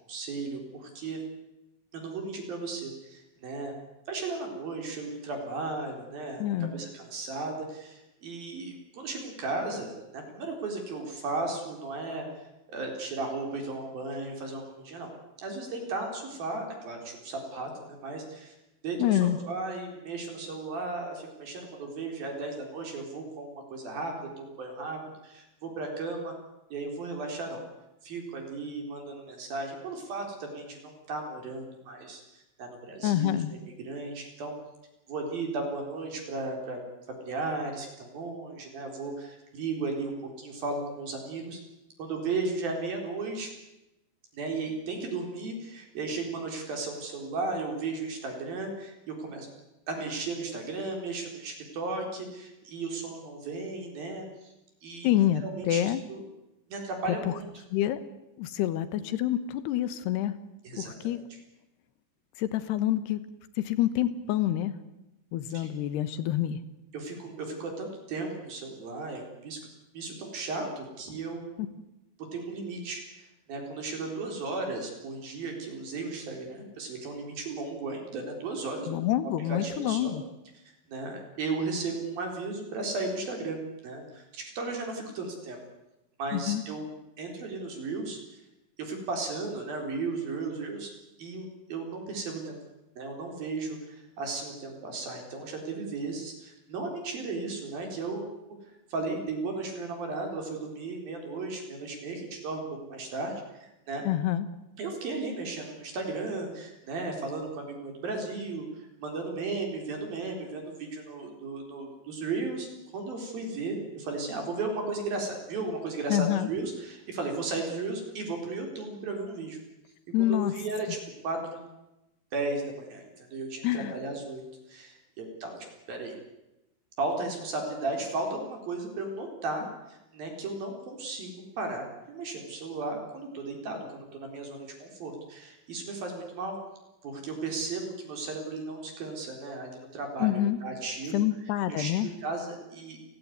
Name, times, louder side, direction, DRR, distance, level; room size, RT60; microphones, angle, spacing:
voice 1, 0.1-1.2 1.9-3.8 4.1-15.1 15.4-18.5 18.8-26.3 26.7-27.6 28.0-34.6 35.1-36.8 37.1-41.6 42.0-43.5 44.3-49.5 49.9-54.5 54.8-55.8 56.1-56.2 56.7-57.6 60.6-61.4 65.5-65.7 66.9-69.6 69.9-71.6 72.3-79.1 79.5-80.1 80.9-85.6 86.2-88.4 88.8-90.9 91.2-92.6 93.0-98.3 98.9-104.0 104.8-112.7 112.9-119.6 120.2-121.0 121.2-121.6 122.3-126.1 127.0-136.6 137.0-143.0, right 3 dB, 60° right, 2 dB, 5.8 m, -35 dB
voice 2, 6.4-6.7 19.0-19.4 33.0-33.5 55.0-56.0 57.7-58.0 58.4-60.3 60.8-61.2 62.4-63.2 63.6-64.7 65.3-66.6 78.9-80.2 86.3-86.6 104.0-104.5 116.1-116.5 120.1-120.5 123.6-123.9 140.2-140.6 141.1-142.1, left 12 dB, 75° left, 13 dB, 3.3 m, -27 dB
30.0 x 16.0 x 9.5 m, 0.95 s
omnidirectional pair, 4.9 m